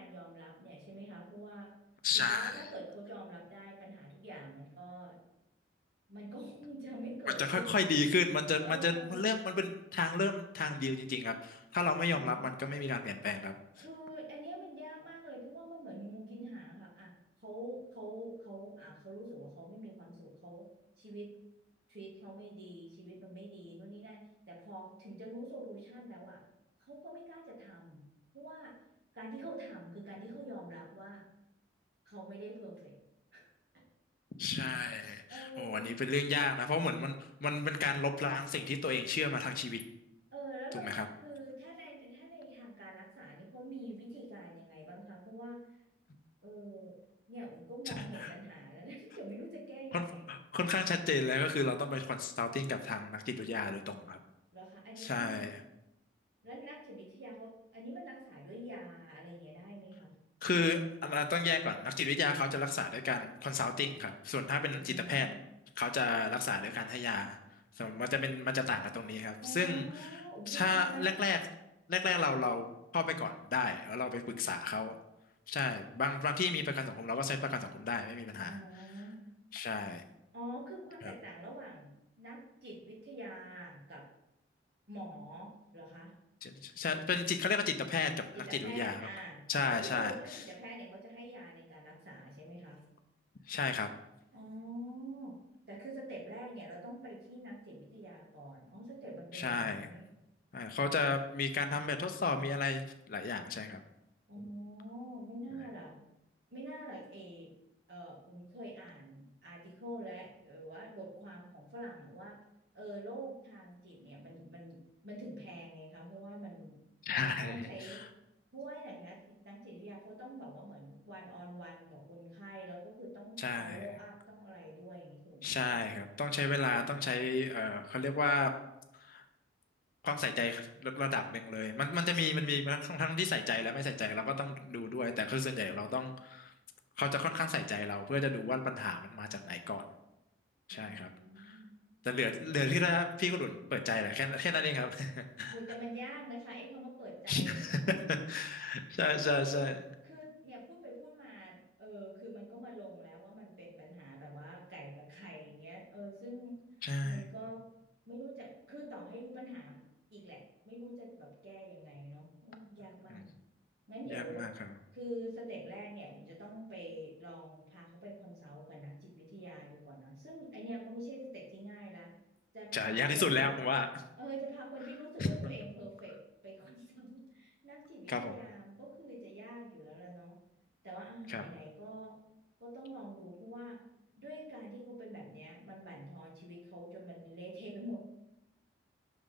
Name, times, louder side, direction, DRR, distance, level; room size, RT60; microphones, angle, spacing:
voice 1, 0.0-1.7 2.1-5.2 6.1-7.8 8.6-9.2 12.1-12.6 13.8-17.2 17.4-20.7 21.0-21.3 21.9-24.2 24.5-26.4 26.9-28.0 28.3-28.7 29.1-31.2 32.1-33.0 33.3-33.4 35.3-35.9 40.3-45.6 46.4-46.9 47.3-50.3 54.5-55.5 56.4-60.2 64.7-65.3 69.4-71.1 78.4-79.2 80.3-81.9 82.2-84.0 84.9-86.1 88.3-89.4 89.7-92.8 94.3-95.4 95.7-100.1 104.3-106.0 106.5-107.5 107.9-112.4 112.7-116.7 117.1-118.0 118.5-125.8 140.7-141.7 142.4-142.7 145.5-148.2 148.6-148.8 149.1-149.6 150.0-156.6 157.0-157.6 158.1-159.8 160.1-163.3 163.9-164.5 164.9-172.1 172.5-173.5 174.2-176.2 176.4-180.4 180.8-182.1 182.6-183.8 184.2-188.0, right 1 dB, 60° right, -4 dB, 1.9 m, -47 dB
voice 2, 2.0-2.6 7.4-13.6 34.4-37.1 37.4-39.8 40.7-41.1 48.0-48.3 49.9-54.2 55.0-55.6 60.4-65.3 65.8-67.4 67.8-69.8 70.5-71.4 71.9-72.7 72.9-75.0 75.5-78.6 79.5-80.0 81.0-81.1 86.4-88.1 88.6-89.1 89.5-90.1 93.5-93.9 99.3-99.9 100.5-103.8 117.0-118.0 123.4-123.8 125.4-128.5 129.1-129.2 130.0-136.5 137.0-139.8 140.7-141.1 141.4-141.6 142.0-145.5 147.3-147.8 148.3-149.8 156.8-157.2 164.1-164.5 172.7-174.0 175.2-175.3 178.1-178.3 181.3-181.4, left 4 dB, 50° left, 8 dB, 0.5 m, -33 dB
6.2 x 3.7 x 5.0 m, 0.85 s
head